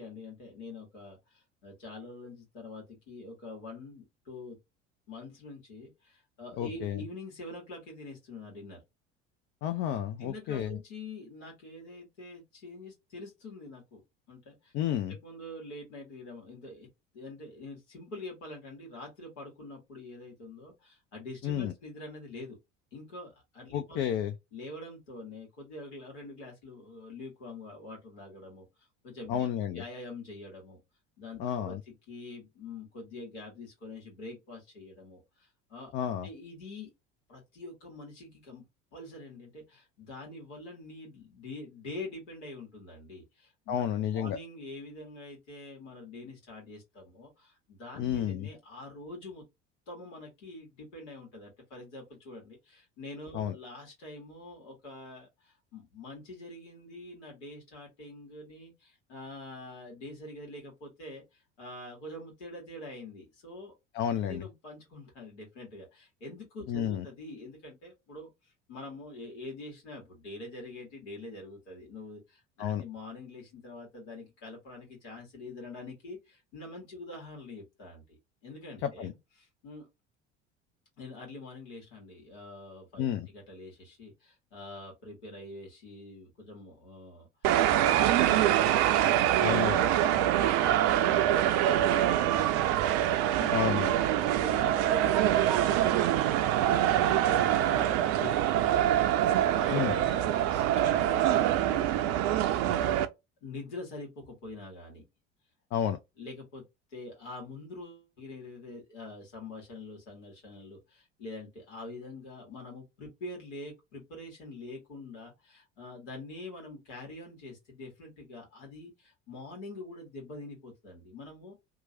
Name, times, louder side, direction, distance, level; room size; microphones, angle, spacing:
voice 1, 0.0-4.6 5.1-8.8 10.2-14.0 14.3-14.7 15.1-16.9 17.1-22.6 22.9-24.0 24.5-29.5 29.7-30.8 31.2-35.9 36.2-36.9 37.3-43.7 44.1-49.4 49.9-63.7 64.2-79.9 81.0-87.3 87.6-89.4 89.7-93.1 93.3-93.7 94.4-99.0 99.5-103.0 103.4-105.0 106.2-106.6 106.9-121.5, left 2 dB, 65° left, 1.6 m, -45 dB
voice 2, 6.6-7.0 9.6-10.8 14.7-15.2 21.4-21.7 23.7-24.3 29.3-29.8 31.4-31.8 35.9-36.3 43.7-44.4 48.0-48.5 53.3-53.5 63.9-64.4 66.7-67.1 72.6-72.8 78.8-79.1 83.0-83.3 89.4-89.9 93.5-93.9 99.7-100.0 105.7-106.0, left 10 dB, 30° left, 0.4 m, -31 dB
sound 1, 87.4-103.1, right 12 dB, 40° right, 0.5 m, -25 dB
2.9 x 2.4 x 2.7 m
figure-of-eight pair, 65°, 37 cm